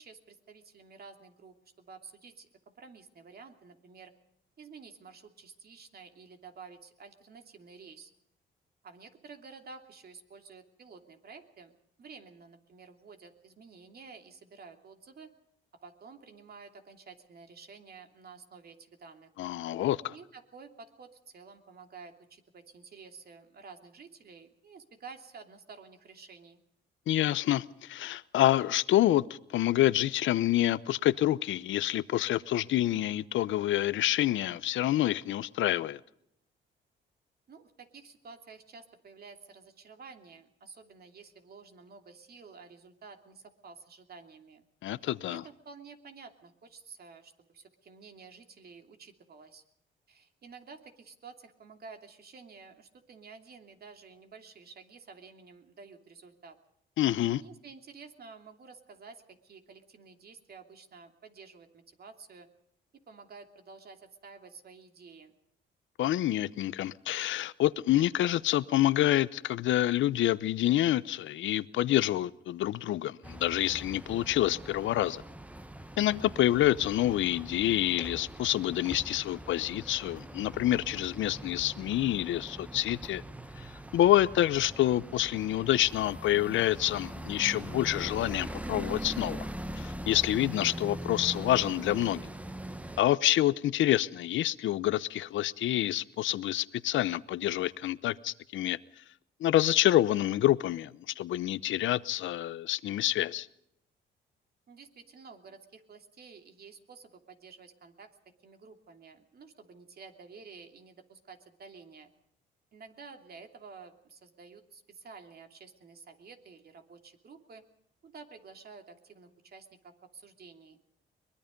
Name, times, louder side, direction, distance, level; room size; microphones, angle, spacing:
voice 1, 0.0-4.1 4.6-8.1 8.8-11.7 12.0-15.3 15.8-19.3 20.1-26.6 37.5-44.6 45.0-49.6 50.1-56.6 57.4-62.5 62.9-65.3 104.7-108.2 108.4-112.1 112.7-117.6 118.0-120.8, right 5 dB, 50° right, 2.9 m, -51 dB
voice 2, 19.4-20.1 27.1-36.0 44.8-45.4 57.0-57.4 66.0-75.2 76.0-83.2 83.6-83.7 83.9-89.5 89.8-92.2 93.0-98.8 99.4-103.5, left 13 dB, 75° left, 0.8 m, -27 dB
sound 1, 73.2-93.0, right 1 dB, 5° right, 1.2 m, -42 dB
23.0 x 21.0 x 5.3 m
cardioid pair, 90°, 20 cm